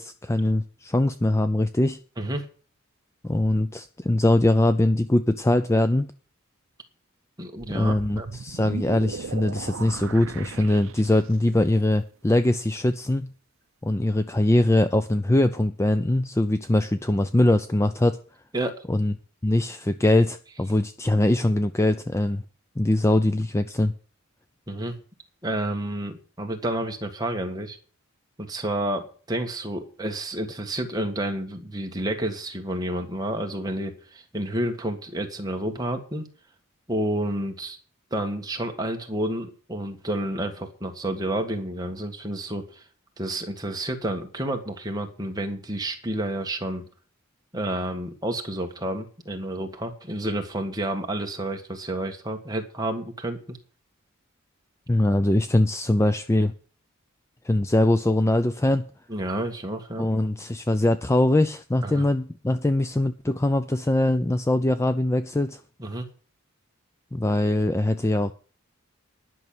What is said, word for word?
keine Chance mehr haben, richtig. Mhm. Und in Saudi-Arabien, die gut bezahlt werden. Ja. Ähm, sage ich ehrlich, ich finde das jetzt nicht so gut. Ich finde, die sollten lieber ihre Legacy schützen und ihre Karriere auf einem Höhepunkt beenden, so wie zum Beispiel Thomas Müller es gemacht hat. Ja. Und nicht für Geld, obwohl die, die haben ja eh schon genug Geld, ähm, in die Saudi League wechseln. Mhm. Ähm, aber dann habe ich eine Frage an dich. Und zwar, denkst du, es interessiert irgendeinen, wie die Legacy von jemandem war? Also wenn die den Höhepunkt jetzt in Europa hatten und dann schon alt wurden und dann einfach nach Saudi-Arabien gegangen sind, findest du, das interessiert dann, kümmert noch jemanden, wenn die Spieler ja schon ähm, ausgesorgt haben in Europa? Im Sinne von, die haben alles erreicht, was sie erreicht haben, hätten, haben könnten? Ja, also ich finde es zum Beispiel, ich bin ein sehr großer Ronaldo-Fan Ja, ich auch, ja. und ich war sehr traurig, nachdem er, nachdem ich so mitbekommen habe, dass er nach Saudi-Arabien wechselt, Mhm. weil er hätte ja auch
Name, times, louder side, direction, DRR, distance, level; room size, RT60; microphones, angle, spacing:
voice 1, 0.0-2.0 3.2-6.1 7.7-13.3 13.8-18.2 18.9-19.1 19.4-22.4 22.8-23.9 54.9-56.5 57.4-58.9 60.0-65.6 67.1-68.3, left 1 dB, 15° left, 10 dB, 0.5 m, -22 dB
voice 2, 7.4-8.3 18.5-18.8 24.7-25.0 25.4-27.8 28.4-36.3 36.9-37.8 38.1-42.8 43.2-46.9 47.5-53.6 59.1-60.1 61.8-62.0 65.8-66.1, right 1 dB, 15° right, 3 dB, 1.6 m, -30 dB
sound 1, 7.6-11.6, right 4 dB, 65° right, 0.6 m, -37 dB
11.0 x 6.3 x 8.8 m, 0.40 s
head